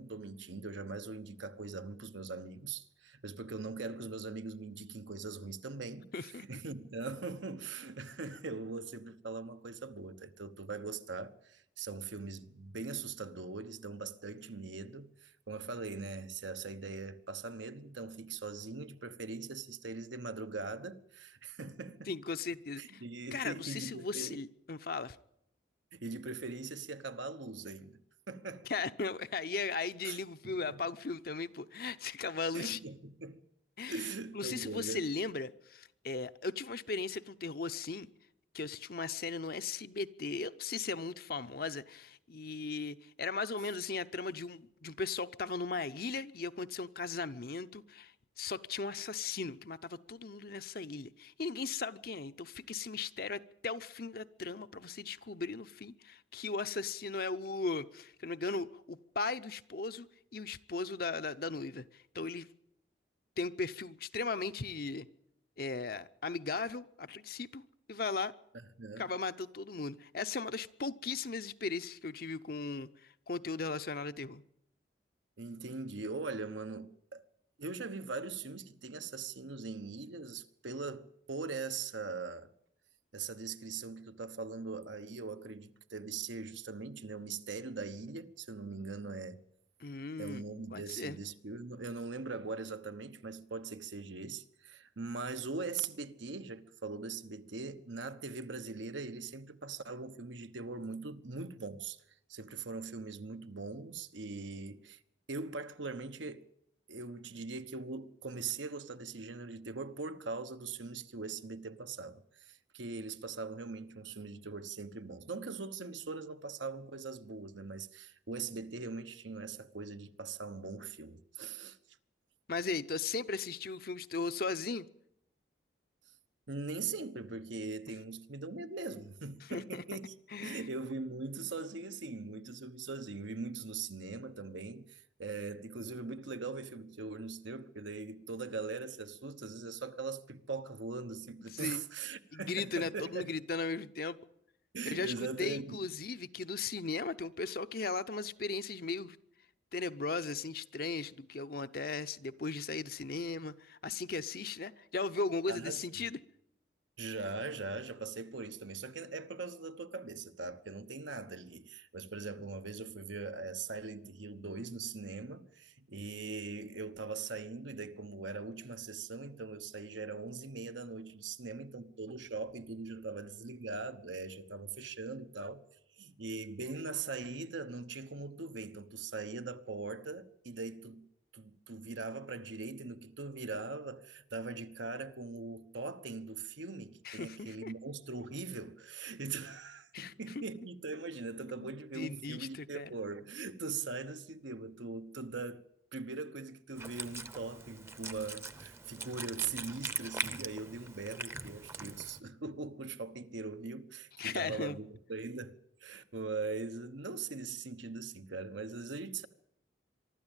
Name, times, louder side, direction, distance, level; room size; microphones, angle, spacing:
voice 1, 0.0-6.1 6.4-22.1 22.8-24.4 25.9-28.0 28.3-28.7 30.0-30.8 32.5-33.4 33.9-35.1 68.8-69.1 75.4-77.2 77.6-82.5 83.1-89.4 90.2-102.0 102.3-105.0 105.3-106.4 106.9-121.8 126.5-130.1 130.4-143.3 144.7-145.8 155.5-156.0 157.0-175.6 176.0-181.1 181.3-195.6 195.9-205.5 205.8-209.3, right 4 dB, 85° right, 1.1 m, -41 dB
voice 2, 6.1-6.4 22.1-23.0 23.3-25.2 28.6-32.8 33.8-34.0 34.3-38.1 38.5-48.1 48.4-60.1 60.3-62.5 63.4-65.1 65.6-68.3 69.0-72.9 73.3-74.4 89.8-90.4 90.7-91.2 122.5-124.9 129.5-129.8 130.3-130.7 141.5-141.8 142.3-144.2 144.9-149.2 149.7-156.2 187.0-187.7 189.9-190.4 191.6-191.7 191.9-192.9 204.2-204.8, left 4 dB, 50° left, 0.7 m, -37 dB
Wind instrument woodwind instrument, 196.8-202.2, right 3 dB, 15° right, 0.7 m, -42 dB
23.5 x 13.0 x 9.0 m
head